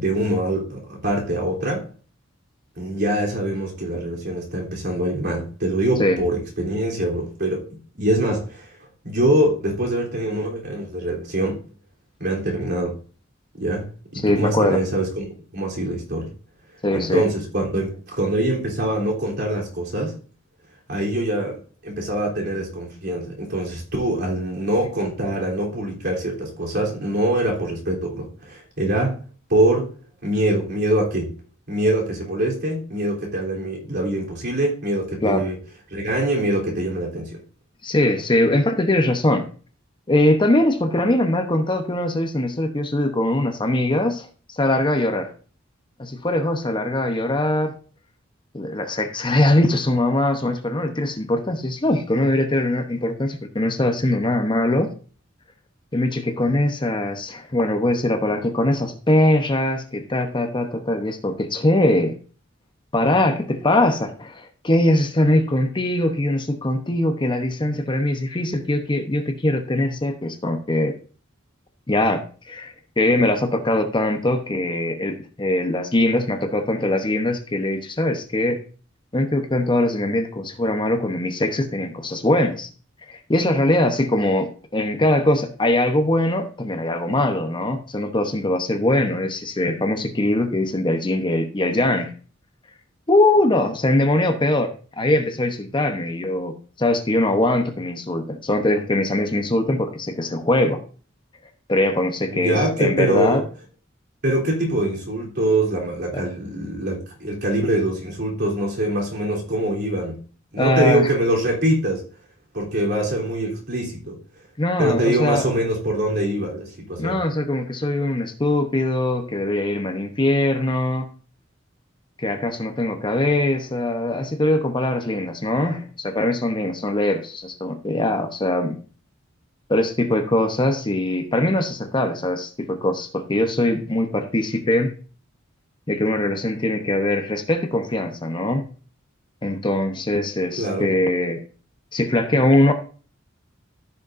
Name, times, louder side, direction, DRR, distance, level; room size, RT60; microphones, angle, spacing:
voice 1, 0.0-1.8 2.8-7.7 8.0-8.7 9.0-11.6 12.2-13.0 13.5-16.2 16.9-20.1 20.9-21.6 21.8-29.2 29.5-29.9 30.2-31.3 31.7-35.5 35.9-37.4 102.3-103.4 104.2-110.2 110.5-112.0 112.5-114.2 114.8-117.2 140.6-140.9, right 1 dB, 60° right, -2 dB, 3.4 m, -23 dB
voice 2, 14.2-14.8 16.8-17.2 35.2-35.5 37.8-39.5 40.1-45.3 46.0-47.7 48.5-54.9 55.9-62.2 62.9-70.9 71.9-78.6 79.1-82.7 83.1-92.1 93.1-100.8 101.7-103.4 106.1-106.2 110.6-111.1 114.6-115.5 117.0-121.1 122.2-128.8 129.7-134.9 135.9-138.7 139.4-141.4 141.9-142.7, left 1 dB, 25° left, 6 dB, 0.9 m, -21 dB
14.5 x 6.5 x 2.6 m, 0.38 s
head